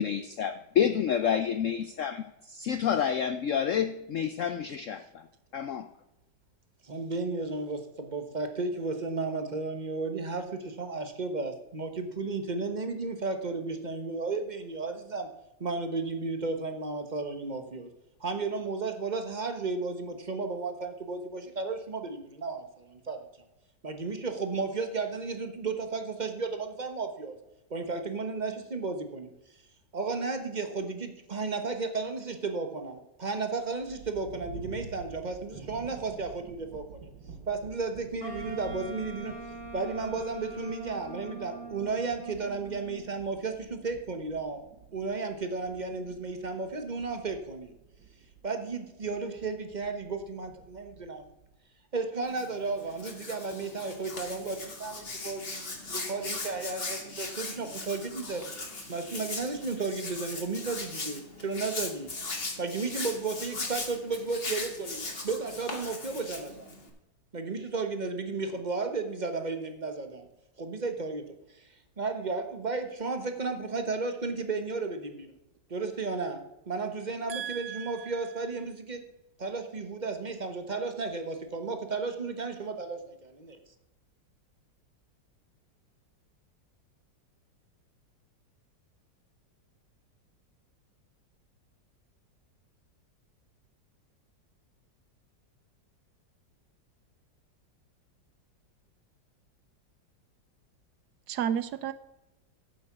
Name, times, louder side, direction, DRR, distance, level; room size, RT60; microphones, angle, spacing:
voice 1, 0.0-5.2 5.5-5.9, left 8 dB, 70° left, 10 dB, 0.7 m, -29 dB
voice 2, 6.8-15.3 15.6-17.9 18.2-23.2 23.8-27.4 27.7-29.3 29.9-37.1 37.5-39.4 39.7-44.6 44.9-47.7 48.4-51.3 51.9-62.1 62.6-66.7 67.3-70.3 70.6-71.2 72.0-75.3 75.7-79.0 79.4-83.6, right 4 dB, 30° right, 7 dB, 1.0 m, -34 dB
sound 1, 33.5-51.6, right 5 dB, 90° right, 1.8 m, -50 dB
Wind instrument woodwind instrument, 38.2-43.2, right 2 dB, 15° left, 1.8 m, -43 dB
Hands, 52.2-66.9, left 3 dB, 35° left, 1.9 m, -39 dB
voice 3, 77.3-78.1 101.3-101.9, right 9 dB, 70° right, 14 dB, 1.1 m, -33 dB
9.2 x 7.3 x 5.9 m, 0.90 s
omnidirectional pair, 1.9 m